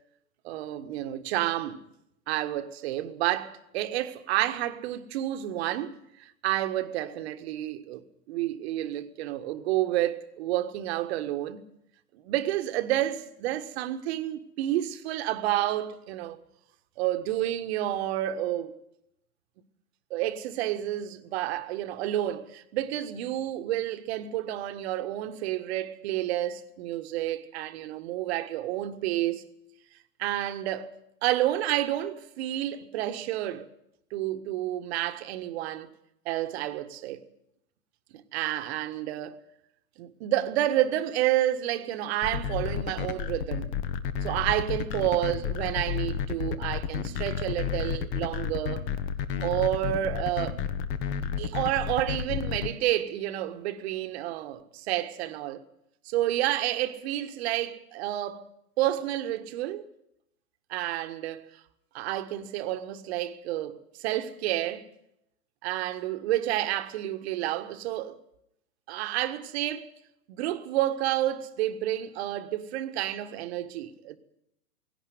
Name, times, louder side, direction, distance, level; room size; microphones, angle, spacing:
voice 1, 0.4-1.8 2.3-8.0 8.3-11.6 12.3-16.4 17.0-18.7 20.1-29.4 30.2-30.9 31.2-33.7 34.1-35.9 36.3-37.2 38.1-39.4 40.0-43.7 44.2-48.8 49.4-50.6 51.4-55.6 56.1-58.4 58.8-59.8 60.7-61.4 61.9-64.9 65.6-68.1 68.9-69.9 70.3-74.2, right 13 dB, 40° right, 1.6 m, -30 dB
sound 1, 42.2-52.7, left 8 dB, 30° left, 1.4 m, -31 dB
18.5 x 17.0 x 9.6 m
hypercardioid pair, 145°, 49 cm